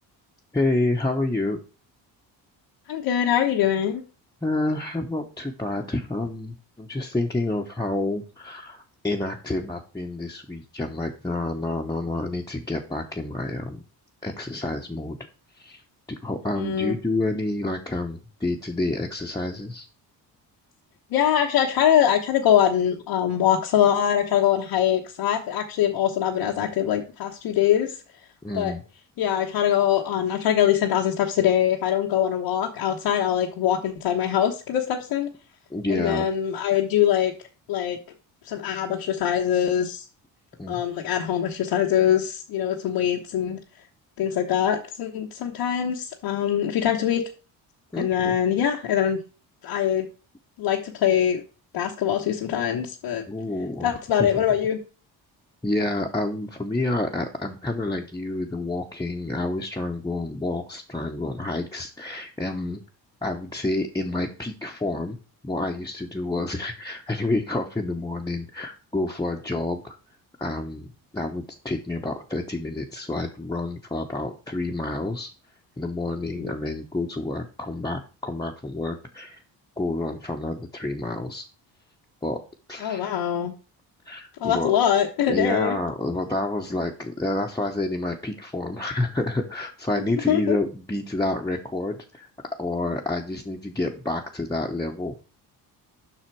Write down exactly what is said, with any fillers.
Hey, how are you? I'm good. How are you doing? Uh, I'm not too bad. Um, I'm just thinking of how inactive I've been this week. I'm like, no, no, no, no. I need to get back in my um exercise mode. Do, how- um, do you Mm, do any like um day-to-day exercises? yeah, actually, I try to I try to go on um walks a lot. I try to go on hikes. I have, actually have also not been as active like the past few days, Mm, but yeah, I try to go on. I try to get at least ten thousand steps a day. If I don't go on a walk outside, I'll like walk inside my house to get the steps in, and yeah. then I would do like like some ab exercises, Mm, um, like at home exercises. You know, with some weights and things like that. Some, sometimes, um, a few times a week. And okay. then yeah, and then I like to play basketball too sometimes, but Ooh. that's about it. What about you? Yeah, um, for me, I, I, I'm kind of like you with the walking. I always try and go on walks, try and go on hikes. Um, I would say in my peak form, what I used to do was I'd wake up in the morning, go for a jog. Um, that would take me about thirty minutes. So I'd run for about three miles in the morning and then go to work, come back, come back from work, go run for another three miles. But Oh wow. Oh, that's a But lot in a day. yeah, but that was like yeah, that's why I said in my peak form. So I need to either beat that record or I just need to get back to that level.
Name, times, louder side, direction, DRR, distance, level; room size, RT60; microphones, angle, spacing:
voice 1, 0.5-1.6 4.4-13.8 14.2-15.2 15.5-15.8 16.1-19.9 28.4-28.8 35.7-36.3 40.6-40.8 47.9-48.4 53.3-54.4 55.6-62.8 63.2-65.2 65.4-70.0 70.4-75.3 75.8-79.4 79.8-81.4 82.2-82.4 82.7-83.1 84.1-84.7 85.3-92.3 92.6-95.3, left 2 dB, 10° left, -1 dB, 0.9 m, -29 dB
voice 2, 2.9-4.0 16.6-16.9 21.1-28.0 28.5-28.7 29.2-35.3 35.9-37.3 37.7-38.0 38.5-40.0 40.7-43.6 44.2-47.2 48.0-49.2 49.6-50.1 50.6-51.4 51.7-53.3 53.8-54.8 76.3-76.5 82.8-83.5 84.4-85.8 90.3-90.6, left 10 dB, 80° left, -1 dB, 1.2 m, -23 dB
7.3 x 5.7 x 4.6 m, 0.34 s
cardioid pair, 90°, 41 cm